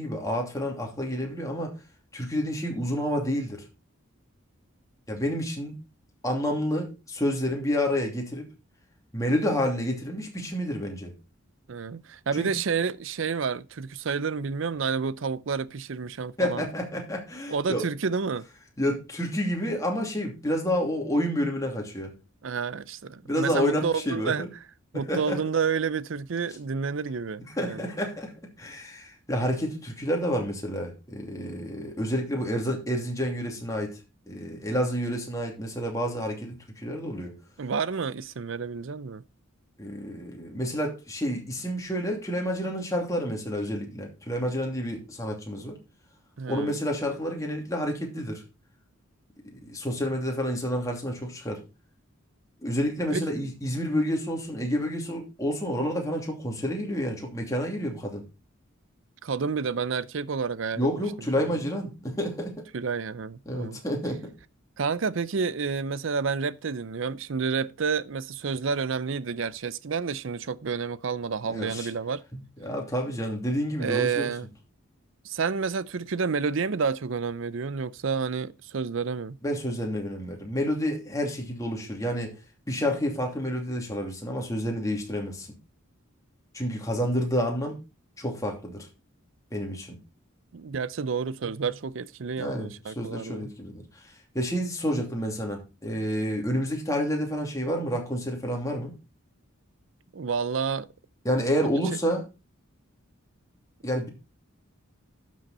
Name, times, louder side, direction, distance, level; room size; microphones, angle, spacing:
voice 1, 0.0-1.7 2.1-3.6 5.1-5.7 6.2-8.5 9.1-11.1 12.4-12.5 16.4-17.9 18.8-22.1 23.2-24.5 24.9-25.4 27.6-28.3 28.6-34.0 34.3-37.4 39.8-45.8 46.5-48.4 49.5-51.6 52.6-58.2 60.7-62.6 63.5-64.2 71.5-71.9 72.3-74.3 79.4-82.3 82.7-85.5 86.5-87.7 88.2-88.9 89.5-90.0 92.4-93.8 94.3-98.9 101.2-102.3 103.8-104.1, equal, 15° left, 2.7 m, -29 dB
voice 2, 11.7-16.7 17.5-18.5 22.4-24.5 24.9-27.8 37.6-39.2 46.4-46.8 53.1-53.3 59.2-60.9 61.2-61.5 62.7-63.8 64.8-72.2 73.8-74.5 75.2-79.4 90.5-93.5 100.1-100.9, right 5 dB, 65° right, 0.5 m, -29 dB
12.0 x 6.4 x 4.2 m
head